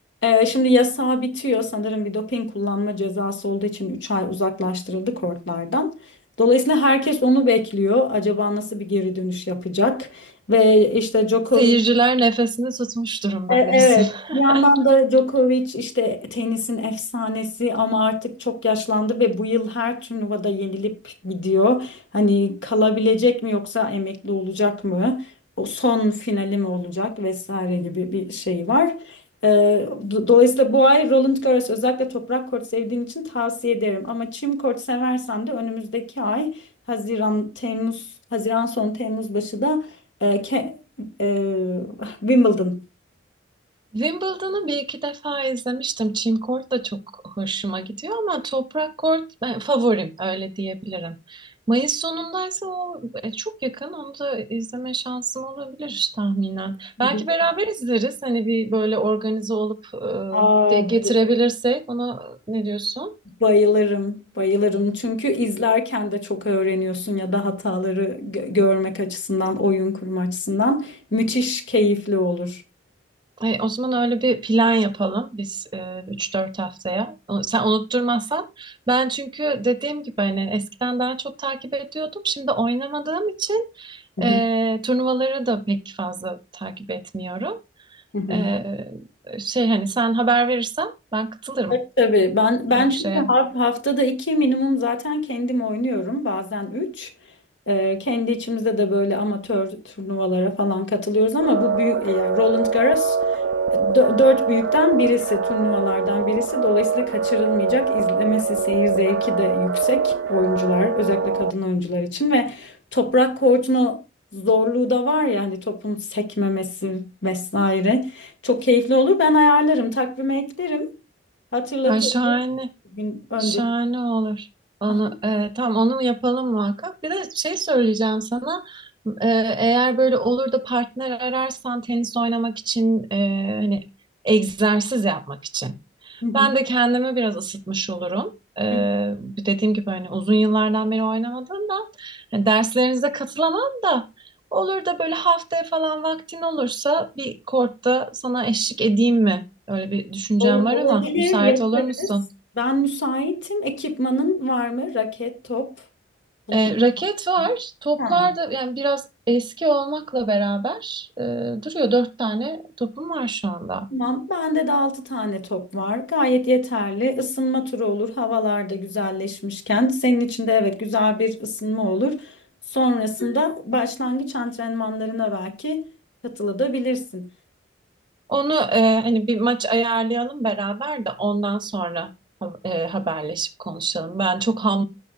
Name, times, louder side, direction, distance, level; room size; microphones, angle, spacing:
voice 1, 0.2-6.0 6.4-11.7 13.5-25.2 25.6-29.2 29.4-36.6 36.9-39.9 40.2-42.8 57.0-57.2 60.3-61.3 63.4-72.6 84.2-84.4 88.1-88.5 91.7-97.1 97.7-103.2 103.7-114.0 114.3-120.9 121.5-122.3 122.9-123.7 124.9-125.0 136.2-136.5 138.7-138.8 150.4-152.1 152.6-155.7 156.5-156.7 158.0-158.3 163.9-172.3 172.7-175.9 176.4-177.2, left 2 dB, 80° left, 2.3 m, -21 dB
voice 2, 11.5-14.6 43.9-63.1 73.4-87.6 88.3-91.7 92.7-93.3 121.9-122.7 123.4-124.5 124.8-133.8 134.2-135.8 136.0-144.1 144.5-152.3 156.5-163.9 178.3-182.1 182.4-184.8, right 2 dB, 25° right, 0.7 m, -23 dB
sound 1, 101.4-111.5, right 5 dB, 85° right, 0.5 m, -22 dB
17.0 x 5.9 x 2.6 m
head